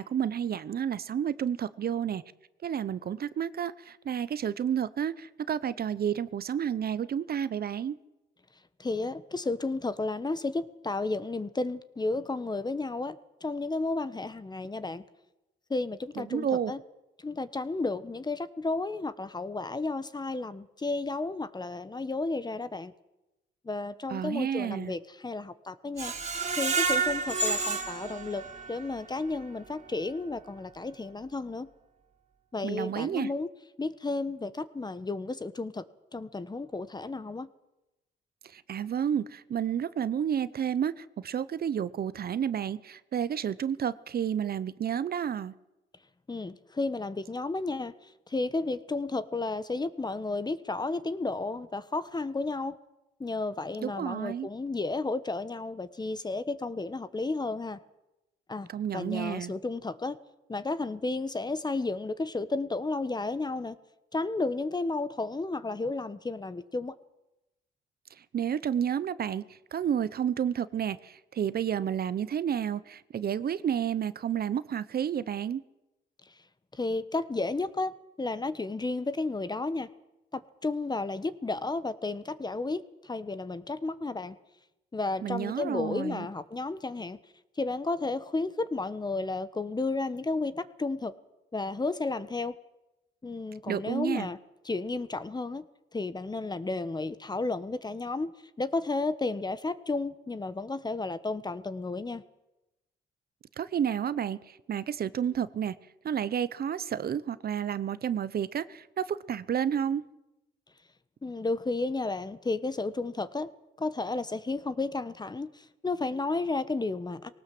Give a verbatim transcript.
của mình hay dặn á là sống phải trung thực vô nè, cái là mình cũng thắc mắc á là cái sự trung thực á, nó có vai trò gì trong cuộc sống hàng ngày của chúng ta vậy bạn? Thì á, cái sự trung thực là nó sẽ giúp tạo dựng niềm tin giữa con người với nhau á, trong những cái mối quan hệ hàng ngày nha bạn. Khi mà chúng ta Đúng trung thực luôn. á, chúng ta tránh được những cái rắc rối hoặc là hậu quả do sai lầm, che giấu hoặc là nói dối gây ra đó bạn. Và trong Ờ cái môi trường làm ha. việc hay là học tập á nha, thì cái sự trung thực là còn tạo động lực để mà cá nhân mình phát triển và còn là cải thiện bản thân nữa. Mình Vậy đồng ý bạn có nha. muốn biết thêm về cách mà dùng cái sự trung thực trong tình huống cụ thể nào không á? À vâng, mình rất là muốn nghe thêm á một số cái ví dụ cụ thể này bạn về cái sự trung thực khi mà làm việc nhóm đó. Ừm, khi mà làm việc nhóm á nha, thì cái việc trung thực là sẽ giúp mọi người biết rõ cái tiến độ và khó khăn của nhau. Nhờ vậy Đúng mà mọi người rồi, cũng dễ hỗ trợ nhau và chia sẻ cái công việc nó hợp lý hơn ha. À, công và nhận nhờ nha. sự trung thực á, mà các thành viên sẽ xây dựng được cái sự tin tưởng lâu dài ở nhau nè, tránh được những cái mâu thuẫn hoặc là hiểu lầm khi mà làm việc chung á. Nếu trong nhóm đó bạn có người không trung thực nè, thì bây giờ mình làm như thế nào để giải quyết nè mà không làm mất hòa khí vậy bạn? Thì cách dễ nhất á, là nói chuyện riêng với cái người đó nha. Tập trung vào là giúp đỡ và tìm cách giải quyết thay vì là mình trách móc ha bạn. Và Mình trong những nhớ cái buổi mà rồi. học nhóm chẳng hạn, thì bạn có thể khuyến khích mọi người là cùng đưa ra những cái quy tắc trung thực và hứa sẽ làm theo. Ừm, còn Được luôn nếu nha. mà chuyện nghiêm trọng hơn á, thì bạn nên là đề nghị thảo luận với cả nhóm để có thể tìm giải pháp chung nhưng mà vẫn có thể gọi là tôn trọng từng người nha. Có khi nào á bạn mà cái sự trung thực nè, nó lại gây khó xử hoặc là làm mọi cho mọi việc á nó phức tạp lên không? Ừm, đôi khi á nha bạn, thì cái sự trung thực á, có thể là sẽ khiến không khí căng thẳng, nó phải nói ra cái điều mà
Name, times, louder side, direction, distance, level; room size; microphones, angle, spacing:
voice 1, 0.0-2.2 2.6-8.0 16.2-16.7 24.1-24.9 32.6-33.3 38.5-45.5 53.8-54.5 58.7-59.5 68.3-69.4 69.7-75.6 85.2-86.3 93.7-94.3 103.6-105.7 106.0-110.0, right 9 dB, 50° right, 0.8 m, -31 dB
voice 2, 8.8-13.2 13.4-15.0 15.7-16.8 17.2-22.9 23.6-26.1 26.5-28.4 28.7-31.7 32.5-33.5 33.8-35.8 36.1-37.5 46.3-47.9 48.3-52.8 53.2-57.8 58.5-58.7 58.9-60.2 60.5-63.8 64.1-66.9 76.7-77.9 78.2-79.9 80.3-84.3 84.9-87.2 87.6-91.1 91.5-92.5 93.2-94.4 94.6-95.6 95.9-98.3 98.6-102.2 111.2-113.5 113.8-117.3, left 3 dB, 20° left, 1.2 m, -32 dB
Screech, 26.0-29.0 29.4-29.5 29.9-30.0, right 4 dB, 35° right, 2.8 m, -30 dB
20.0 x 18.5 x 7.7 m
cardioid pair, 90°, 20 cm